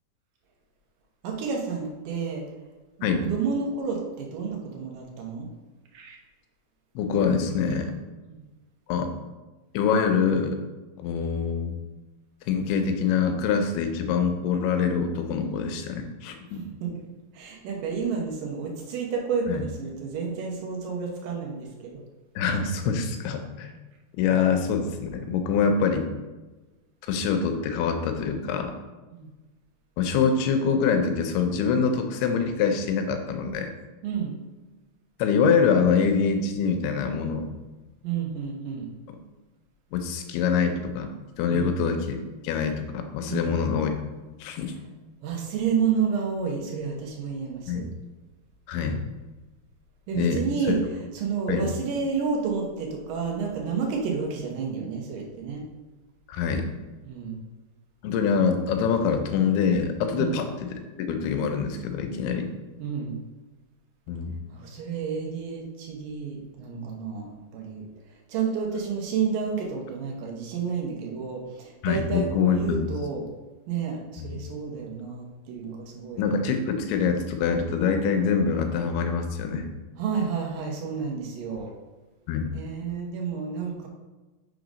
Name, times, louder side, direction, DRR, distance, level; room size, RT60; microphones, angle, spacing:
voice 1, 1.2-2.4 3.0-5.5 5.9-6.2 8.2-8.5 16.5-17.0 17.3-22.0 29.1-29.3 34.0-34.4 38.0-38.9 41.5-41.8 43.3-43.5 44.6-44.8 45.2-47.9 48.7-49.1 50.1-55.6 57.0-57.4 60.2-60.4 62.8-63.2 64.5-67.9 68.3-73.3 73.7-76.2 80.0-81.7 82.5-83.9, right 6 dB, 70° right, 0 dB, 2.4 m, -30 dB
voice 2, 7.0-7.9 8.9-9.1 9.7-10.6 11.0-11.7 12.5-16.6 19.5-19.6 22.4-23.7 24.2-26.1 27.1-28.7 30.0-33.7 35.2-37.5 39.1-39.2 39.9-41.1 41.4-42.2 42.4-44.0 44.4-44.7 47.7-47.9 48.7-49.0 50.2-50.4 50.7-50.8 51.5-51.7 56.3-56.7 58.0-62.5 64.1-64.3 71.8-72.9 74.2-74.4 76.2-79.7 82.3-82.5, left 6 dB, 80° left, 5 dB, 2.6 m, -25 dB
6.2 x 3.9 x 5.1 m, 1.2 s
omnidirectional pair, 4.6 m